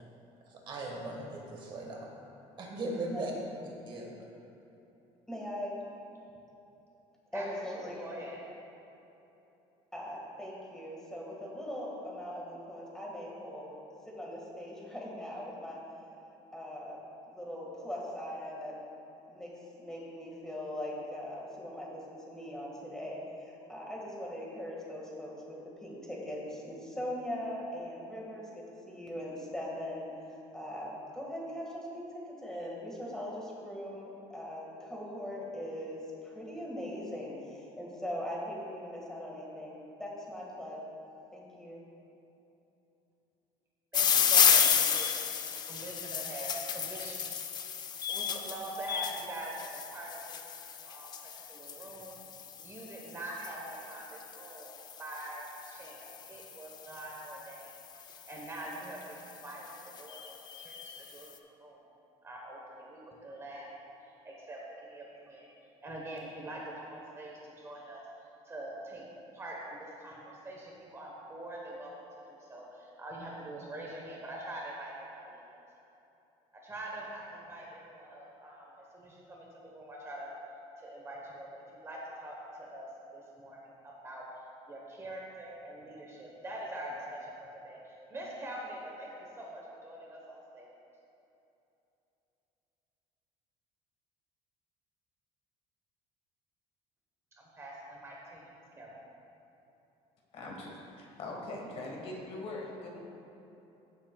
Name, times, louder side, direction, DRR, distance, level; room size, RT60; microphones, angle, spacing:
voice 1, 0.4-2.1 2.6-3.3 3.6-4.1, right 2 dB, 40° right, -1 dB, 1.4 m, -38 dB
voice 2, 5.3-5.7 7.3-8.2 9.9-13.7 14.1-15.8 16.5-17.0 17.3-18.8 19.3-19.5 19.8-30.1 30.5-40.8 41.3-41.8, equal, 5° left, -4 dB, 1.7 m, -40 dB
voice 3, 7.3-8.4 43.9-45.3 45.7-47.4 48.1-50.4 50.8-51.1 51.5-52.2 52.6-54.7 55.0-57.7 58.0-59.7 60.0-61.3 61.6-61.8 62.2-63.7 64.2-65.5 65.8-68.0 68.4-69.0 69.3-71.9 72.3-75.5 76.6-80.3 80.8-84.2 84.7-90.7 97.5-98.5 98.8-99.0, right 1 dB, 20° right, -3 dB, 1.0 m, -44 dB
sound 1, 43.9-57.1 58.0-58.4 59.0-59.1 59.3-59.4 59.7-61.0, left 7 dB, 30° left, 0.4 m, -31 dB
voice 4, 100.3-100.7 101.0-103.0, left 2 dB, 50° left, -1 dB, 1.5 m, -41 dB
15.0 x 7.4 x 2.3 m, 3.0 s
cardioid pair, 155°, 13 cm